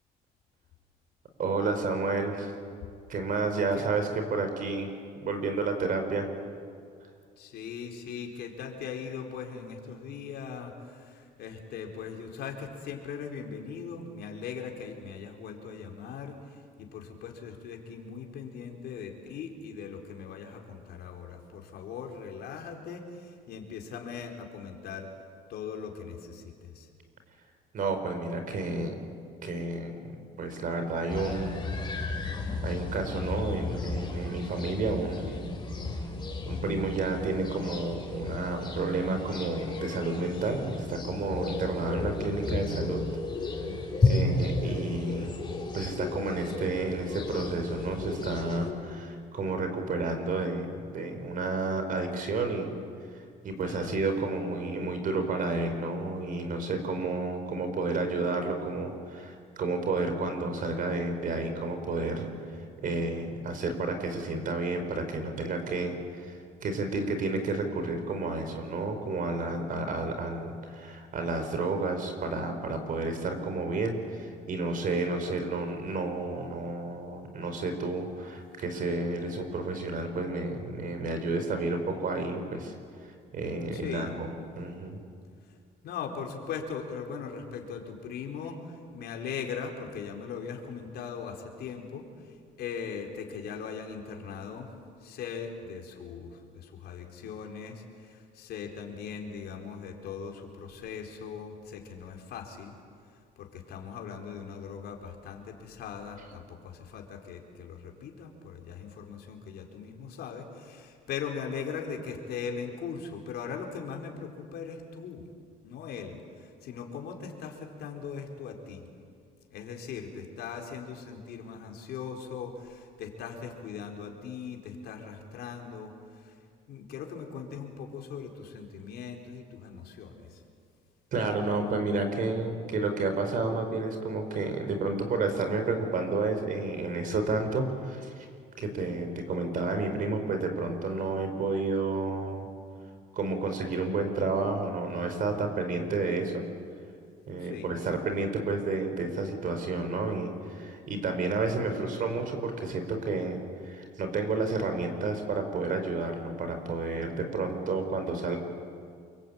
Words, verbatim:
Hola Samuel, ¿qué más? Ya sabes que por aquí, volviendo a la terapia. Sí, sí, ¿qué tal te ha ido pues en estos días? Este, pues tú sabes que siempre eres bienvenido, me alegra que me hayas vuelto a llamar y por supuesto yo estoy aquí muy pendiente de ti y de lo que me vayas a contar ahora. Por favor, relájate y empiézame a comentar todo lo que necesites. No, pues mira que, que pues la verdad hay un, hay un caso, ¿no? En, en- en mi familia, un, un primo ya tiene como un problema como de salud mental, está como internado en una clínica de salud eh, y pues está como en este, en este proceso, ¿no? Se está como recuperando de, de una adicción y y pues ha sido como muy, muy duro para él, ¿no? Y no sé cómo, cómo poder ayudarlo, cómo, cómo poder cuando salga de, de ahí, cómo poder eh, hacer para que se sienta bien, para que no tenga que, que sentir que tiene que recurrir como a eso, ¿no? Como a, la- a, a- a- a las drogas para, para poder estar como bien. Y no sé, no sé, no, no, no, no sé tú que se, eres un profesional, pues me, me, me ayudes también un poco ahí, pues eh, en Sí, algo. Ujú. no, por supuesto. eh, Bueno, respecto a tu primo, me alegra, porque ya me lo habías comentado hace tiempo, eh, de que ya lo hayan internado. Sé de sus, de sus adicciones, sé también, digamos, de todo su proceso, sé que no es fácil, porque estamos hablando de una droga bastante pesada, tampoco hace falta que, que lo repita, pues ya es información que ya tú mismo sabes, pero me alegra de que esté él en curso. Pero ahora lo que más me preocupa eres tú, no él, sino cómo te está afectando esto a ti. Es decir, te está haciendo sentir más ansioso, te estás descuidando a ti, te estás arrastrando. Quiero que me cuentes un poco sobre tus sentimientos y tus emociones. Claro, no, pues mira que, que lo que ha pasado más bien es como que de pronto por estarme preocupando es, eh, en eso tanto que te, te comentaba de mi primo, pues de pronto no he podido como conseguir un buen trabajo, no, no he estado tan pendiente de eso. Eh, por Sí, estar pendiente pues de, de esta situación, ¿no? Y, y también a veces me frustro mucho porque siento que no tengo las herramientas para poder ayudarlo, para poder de pronto cuando salga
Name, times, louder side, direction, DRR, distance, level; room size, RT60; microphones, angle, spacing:
voice 1, 1.4-2.5 3.1-4.9 5.2-6.3 27.7-28.9 29.4-30.1 30.4-31.6 32.6-35.6 36.4-43.0 43.6-43.7 44.0-45.4 45.7-52.7 53.4-62.3 62.8-65.9 66.2-82.7 83.0-84.3 84.6-85.0 131.1-138.3 138.6-142.5 143.1-146.4 147.3-153.4 153.6-158.4, right 3 dB, 55° right, 6 dB, 4.9 m, -31 dB
voice 2, 7.4-25.1 25.5-26.9 44.0-44.3 53.6-54.0 83.7-84.1 85.8-94.7 95.0-102.7 103.4-115.2 115.6-118.9 119.5-126.4 126.7-130.4 147.4-147.7, left 6 dB, 75° left, 2 dB, 4.4 m, -40 dB
sound 1, 31.1-48.7, left 3 dB, 25° left, 5.0 m, -33 dB
28.0 x 24.0 x 9.0 m, 2.2 s
cardioid pair, 110°, 17 cm